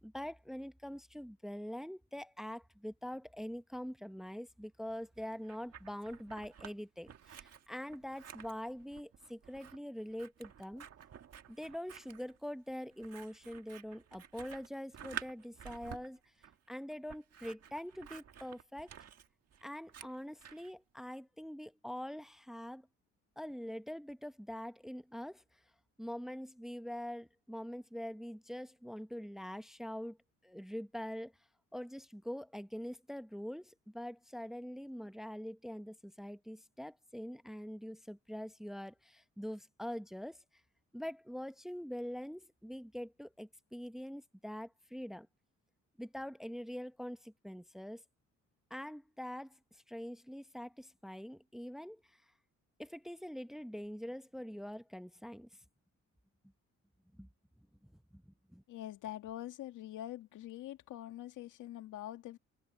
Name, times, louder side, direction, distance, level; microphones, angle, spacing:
voice 1, 0.0-10.9 11.5-16.2 16.7-18.9 19.6-22.9 23.4-25.4 26.0-30.2 30.4-31.3 31.7-40.4 40.9-45.3 46.0-48.0 48.7-52.2 52.8-55.5 57.1-57.3 58.1-58.6, equal, ahead, 0.9 m, -44 dB
Scissors, 5.2-6.7 7.1-20.7, right 9 dB, 55° right, 1.9 m, -51 dB
voice 2, 58.7-62.4, left 13 dB, 80° left, 2.2 m, -44 dB
cardioid pair, 90°, 30 cm